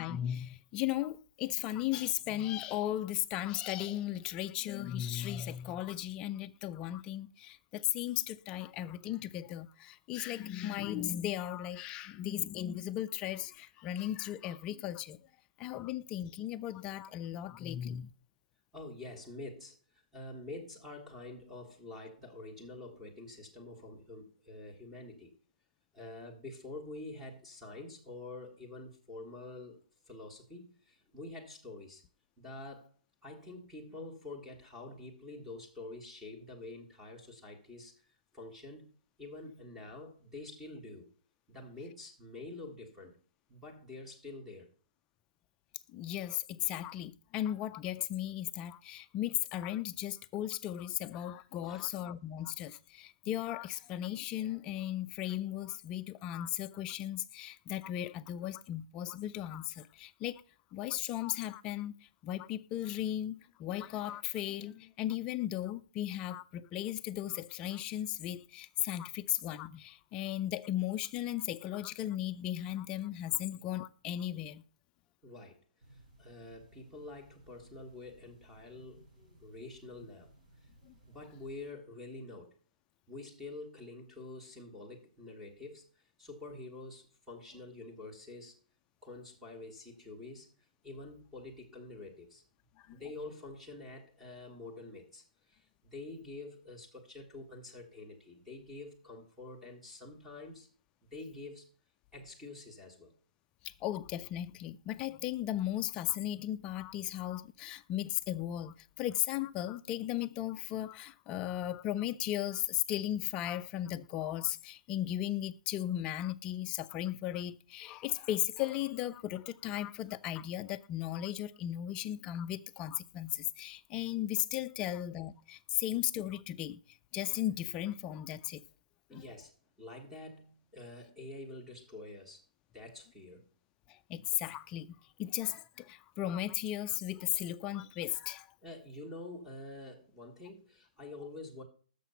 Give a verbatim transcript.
You know, it's funny we spend all this time studying literature, history, psychology, and yet the one thing that seems to tie everything together is like mites, they are like these invisible threads running through every culture. I have been thinking about that a lot lately. Oh, yes, myths. Uh, myths are kind of like the original operating system of hum- hum- uh, humanity. Uh, before we had science or even formal philosophy, we had stories. That I think people forget how deeply those stories shaped the way entire societies functioned. Even now, they still do. The myths may look different, but they're still there. Yes, exactly. And what gets me is that myths aren't just old stories about gods or monsters. They are explanation and frameworks way to answer questions that were otherwise impossible to answer. Like why storms happen, why people dream, why cops fail, and even though we have replaced those explanations with scientific one, and the emotional and psychological need behind them hasn't gone anywhere. Right. Uh, people like to personal we're entirely rational now, but we're really not. We still cling to symbolic narratives, superheroes, functional universes, conspiracy theories, even political narratives. They all function at uh, modern myths. They give a structure to uncertainty. They give comfort, and sometimes they give excuses as well. Oh, definitely. But I think the most fascinating part is how myths evolve. For example, take the myth of uh, uh, Prometheus stealing fire from the gods and giving it to humanity, suffering for it. It's basically the prototype for the idea that knowledge or innovation come with consequences. And we still tell that same story today, just in different form. That's it. Yes, like that, uh, A I will destroy us. That's fear. Exactly. It's just Prometheus with a silicon twist. Uh, you know, uh, one thing I always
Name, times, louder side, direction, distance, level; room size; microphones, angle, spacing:
voice 1, 0.0-15.2 15.6-18.2 45.9-60.4 60.7-62.0 62.2-74.6 80.8-80.9 92.8-93.0 103.6-128.6 129.1-129.3 133.9-138.5, left 12 dB, 20° left, 0.3 m, -36 dB
voice 2, 18.7-25.3 25.9-29.8 30.0-32.0 32.4-32.9 33.2-38.9 39.2-41.1 41.5-43.2 43.5-44.7 51.6-51.8 75.2-75.6 75.9-80.3 81.1-82.5 83.1-88.6 89.0-92.4 92.9-100.7 101.1-101.7 102.1-103.1 124.8-124.9 129.1-129.5 129.8-132.4 132.7-133.5 138.6-141.6, left 2 dB, 5° right, 1.4 m, -47 dB
sound 1, 75.8-81.7, right 1 dB, 60° right, 4.7 m, -60 dB
6.6 x 5.9 x 6.9 m
hypercardioid pair, 165°, 4 cm